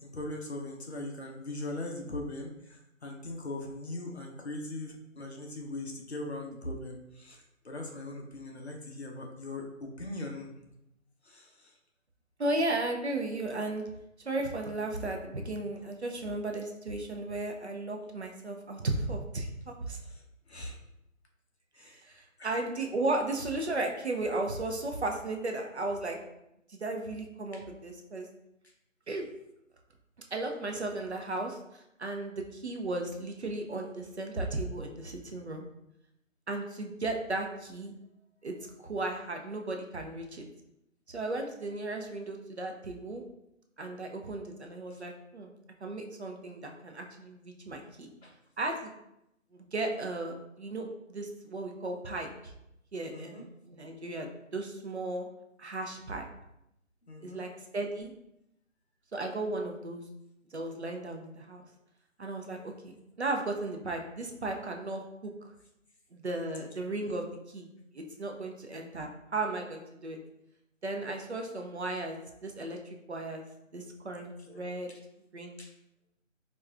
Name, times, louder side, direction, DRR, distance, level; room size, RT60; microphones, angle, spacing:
voice 1, 0.0-10.5 11.2-11.7 20.0-20.8 21.7-22.0 22.4-22.6 27.5-27.6 28.6-28.7 48.2-48.3 53.1-53.5 57.1-57.4 74.5-75.0 75.6-75.7, left 2 dB, 55° left, 1 dB, 0.6 m, -40 dB
voice 2, 12.4-13.8 14.3-20.0 21.8-26.2 26.7-28.3 29.1-29.3 30.3-35.7 36.5-37.9 38.4-38.5 38.8-40.4 41.1-43.2 43.8-45.5 45.8-48.1 48.6-48.9 49.5-52.5 52.9-54.3 54.5-55.3 55.6-56.2 57.2-58.1 59.1-60.0 60.5-61.6 62.2-65.3 66.1-67.7 67.9-70.2 70.8-72.2 72.4-73.4 73.7-74.9 75.3-75.6, right 2 dB, 55° right, 3 dB, 0.5 m, -35 dB
4.8 x 2.2 x 2.3 m, 0.83 s
figure-of-eight pair, 180°, 39 cm